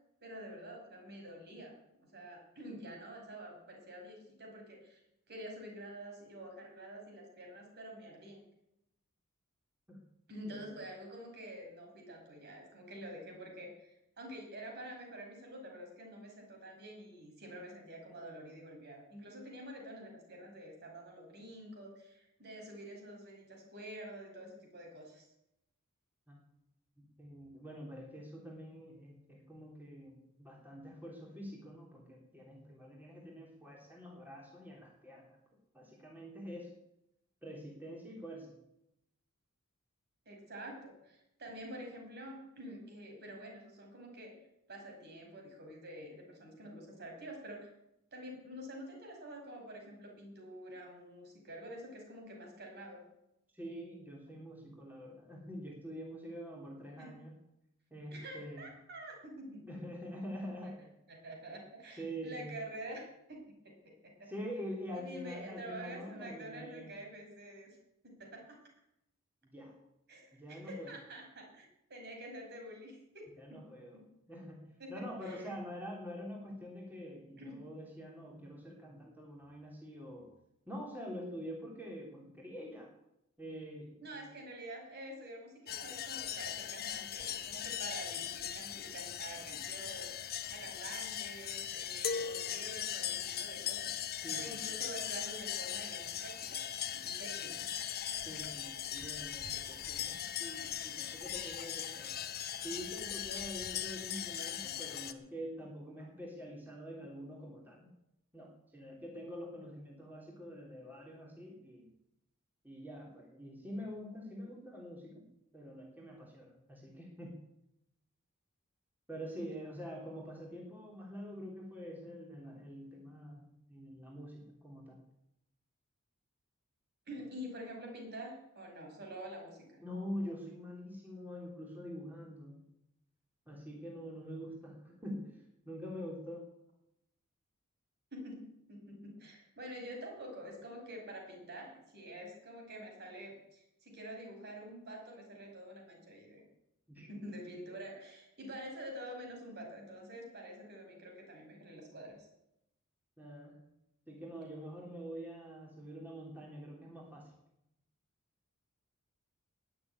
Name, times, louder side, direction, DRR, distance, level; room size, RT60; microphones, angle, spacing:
voice 1, 0.2-1.7 2.0-5.0 5.3-8.5 10.3-25.3 40.3-44.3 44.7-47.7 48.1-53.0 57.0-57.2 58.1-59.8 61.1-63.7 64.0-64.3 64.9-67.8 68.0-68.6 70.1-73.6 74.8-75.5 77.4-77.6 84.0-97.7 127.1-129.8 138.1-146.4 146.9-152.3, right 1 dB, 50° right, 1 dB, 5.7 m, -48 dB
voice 2, 27.0-35.4 35.7-36.7 37.4-38.6 53.5-57.4 57.9-58.7 59.7-60.8 62.0-62.6 64.3-67.0 69.5-69.8 70.3-70.9 73.4-80.3 80.7-82.9 83.4-84.2 94.2-94.6 98.1-102.2 102.6-107.9 108.3-111.9 112.6-115.3 115.5-117.3 119.1-125.0 129.8-132.6 133.5-136.5 146.9-147.1 153.2-153.6 154.1-157.3, equal, 10° right, -2 dB, 3.2 m, -46 dB
sound 1, 85.7-105.1, left 9 dB, 45° left, 1.0 m, -39 dB
20.0 x 7.1 x 9.5 m, 0.82 s
head